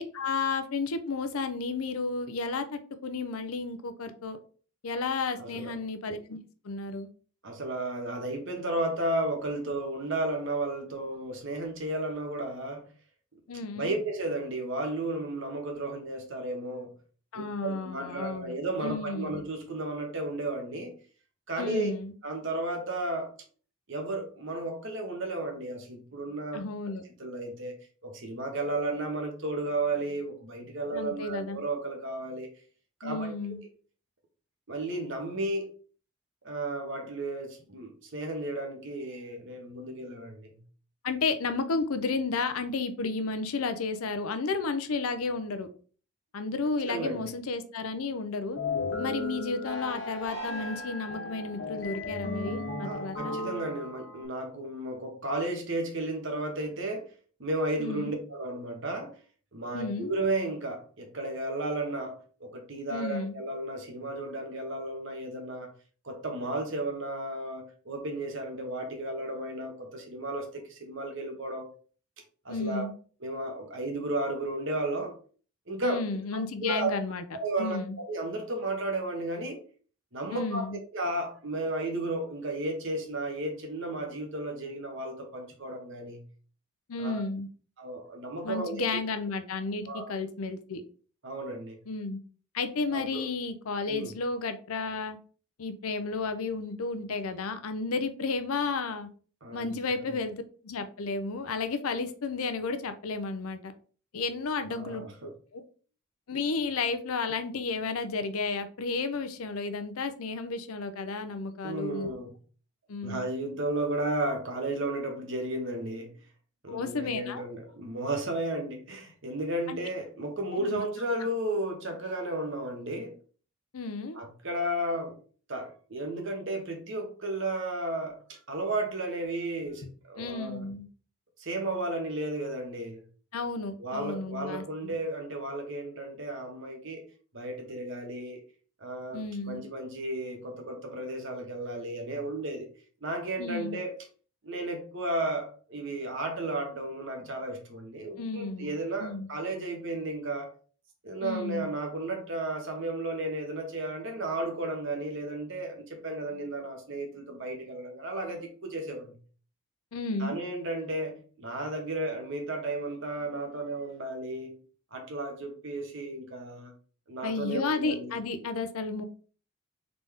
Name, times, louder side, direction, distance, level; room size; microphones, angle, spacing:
voice 1, 0.0-4.4 4.8-6.4 6.6-7.1 13.5-14.0 17.3-18.5 18.8-19.4 21.6-22.1 26.5-27.0 30.9-31.6 33.0-33.6 41.0-45.7 46.3-48.6 49.0-53.4 57.8-58.2 59.7-60.1 62.9-63.4 72.5-72.9 75.8-77.2 77.6-78.0 80.3-80.8 86.9-87.5 88.4-90.8 91.9-92.2 92.5-95.2 95.6-99.1 99.5-103.7 104.1-105.6 106.3-112.1 112.9-113.2 116.7-117.4 119.7-119.8 120.5-120.9 123.7-124.2 129.8-129.9 130.2-130.9 133.3-135.0 139.1-139.6 143.4-143.8 148.2-149.3 151.2-151.7 159.9-160.4 167.2-169.0, left 4 dB, 80° left, 0.6 m, -32 dB
voice 2, 5.4-5.7 7.4-12.8 13.7-16.9 17.6-21.0 21.5-21.9 22.2-23.3 23.9-26.6 27.2-27.8 28.0-32.5 33.0-33.4 34.7-35.7 36.4-40.6 46.9-47.3 52.8-57.1 57.4-59.1 59.5-65.7 66.0-71.7 72.4-72.9 73.2-75.2 75.7-76.0 76.6-76.9 77.3-79.6 80.1-80.6 80.9-86.3 87.0-87.2 87.8-89.0 89.9-90.1 91.2-91.8 92.9-93.2 93.9-94.1 99.4-100.2 104.7-105.3 111.6-112.3 113.0-116.2 116.6-123.1 124.1-125.2 125.5-130.6 131.4-133.0 133.8-137.0 137.3-138.4 138.8-142.7 143.0-143.9 144.4-150.5 151.0-159.2 160.2-164.6 164.9-166.7 167.1-168.1, right 2 dB, 55° right, 1.1 m, -33 dB
sound 1, 48.6-54.3, left 2 dB, 60° left, 1.4 m, -35 dB
3.9 x 3.4 x 3.4 m
head